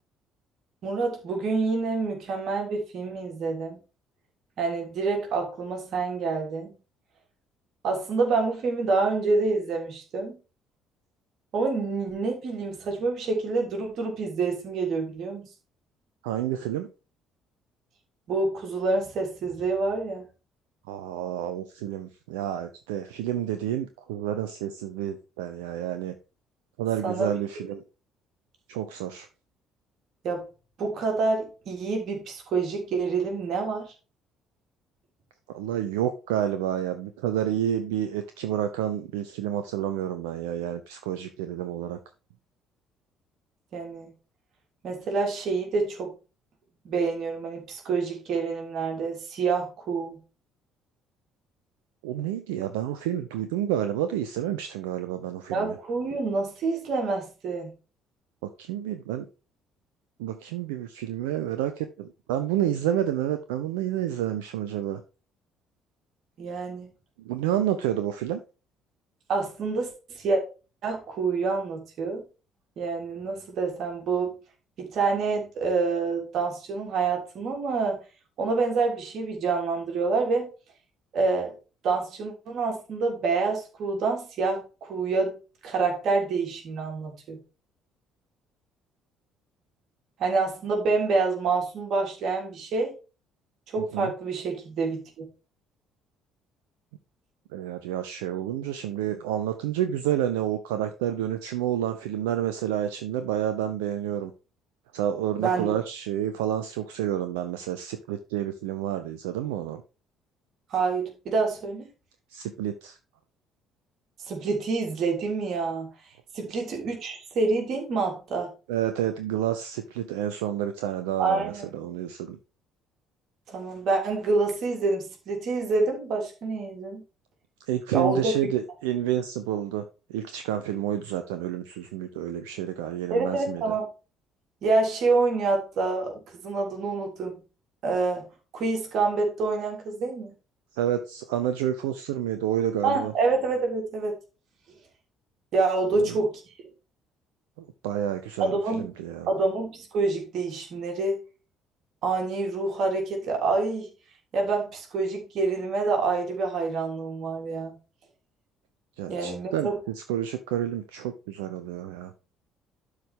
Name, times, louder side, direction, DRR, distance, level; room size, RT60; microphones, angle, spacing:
voice 1, 0.8-3.8 4.6-6.7 7.8-10.3 11.5-15.5 18.3-20.3 27.0-27.3 30.2-30.5 30.8-33.9 43.7-44.1 44.8-46.1 46.8-50.2 55.5-57.7 66.4-66.9 69.3-70.4 70.8-72.2 72.8-74.4 74.8-78.0 78.4-80.5 81.1-81.5 81.8-85.4 85.6-87.4 90.2-92.9 93.7-95.3 105.4-105.8 110.7-111.9 114.3-115.9 116.3-118.5 121.2-121.6 123.5-127.0 127.9-128.3 133.1-133.9 134.6-137.4 137.8-138.2 138.5-140.3 142.8-144.1 145.5-146.4 148.5-148.9 149.3-151.2 152.0-153.9 154.3-157.8 159.1-159.8, right 3 dB, 55° right, 1 dB, 3.3 m, -27 dB
voice 2, 16.2-16.9 20.9-26.2 26.8-27.8 28.7-29.3 35.5-42.0 52.0-55.8 58.6-59.2 60.2-65.0 67.2-68.4 93.8-94.1 97.5-104.3 104.9-109.8 112.3-113.0 118.7-122.4 127.7-129.8 130.1-133.8 140.7-143.1 145.9-146.2 147.8-149.3 159.0-162.1, right 11 dB, 70° right, 10 dB, 0.6 m, -29 dB
12.0 x 4.8 x 3.6 m, 0.32 s
figure-of-eight pair, 50°, 0 cm